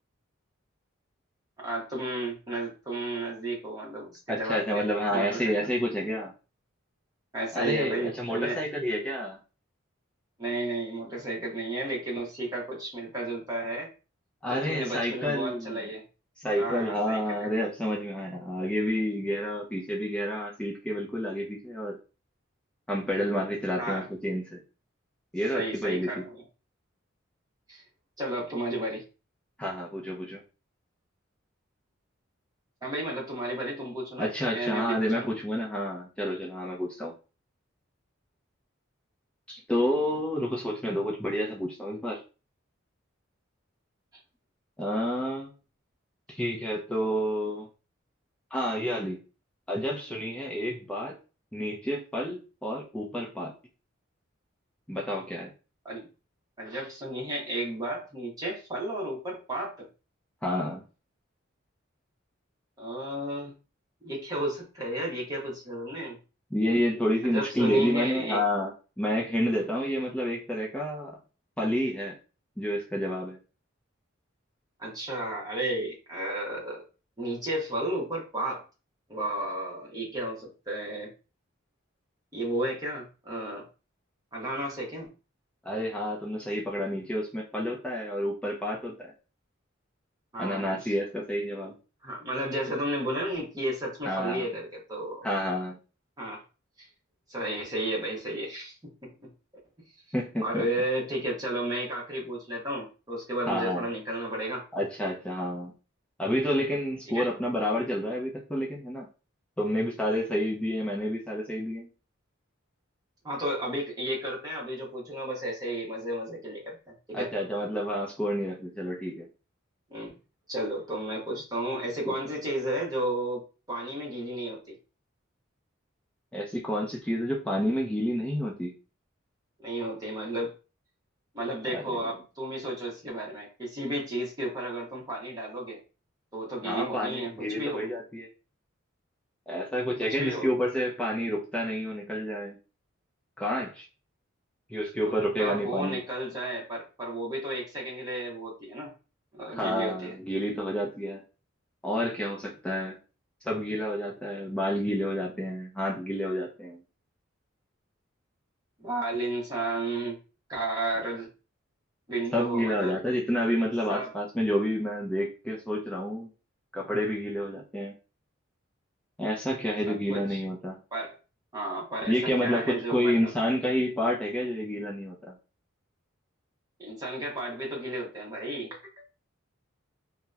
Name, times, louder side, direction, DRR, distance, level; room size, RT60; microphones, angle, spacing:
voice 1, 1.6-4.8 5.1-5.7 7.3-8.6 10.4-13.9 14.4-16.0 16.5-17.5 23.8-24.1 25.5-26.4 27.7-27.8 28.2-29.0 32.8-34.3 34.5-35.3 55.8-56.1 56.6-59.9 62.8-63.5 64.0-66.2 67.2-68.4 74.8-76.8 77.2-78.6 79.1-81.1 82.3-83.7 84.3-85.1 90.3-90.9 92.0-95.3 96.2-96.4 96.8-96.9 97.3-99.2 100.4-104.6 107.1-107.3 113.2-117.3 119.9-120.1 120.5-123.4 123.7-124.8 129.6-130.5 131.3-135.8 136.3-137.9 140.1-140.5 145.0-145.1 145.4-148.9 149.3-150.1 158.8-160.2 160.5-161.3 162.1-163.0 163.9-164.1 169.8-170.4 170.9-171.1 171.5-173.3 176.8-179.0, right 1 dB, 20° right, -4 dB, 0.8 m, -33 dB
voice 2, 4.3-6.3 7.5-9.4 14.4-15.9 16.4-22.0 22.9-24.6 25.3-26.2 29.6-30.4 34.2-37.1 39.5-42.2 44.8-45.5 46.3-47.7 48.5-49.2 49.7-51.2 51.5-53.5 54.9-55.5 60.4-60.8 66.5-71.2 71.6-72.2 72.6-73.4 85.6-89.1 90.4-91.7 94.0-94.5 95.2-95.8 100.1-100.6 103.5-103.9 104.7-105.7 106.2-109.1 109.6-111.9 117.1-119.3 122.1-122.2 126.3-128.7 131.7-132.1 136.6-138.3 139.5-142.6 143.4-143.9 144.7-146.0 149.6-151.2 151.8-153.0 153.4-156.8 162.3-166.3 166.7-167.9 169.2-170.8 172.1-175.3, equal, 5° left, -2 dB, 0.4 m, -29 dB
2.8 x 2.0 x 2.3 m, 0.33 s
head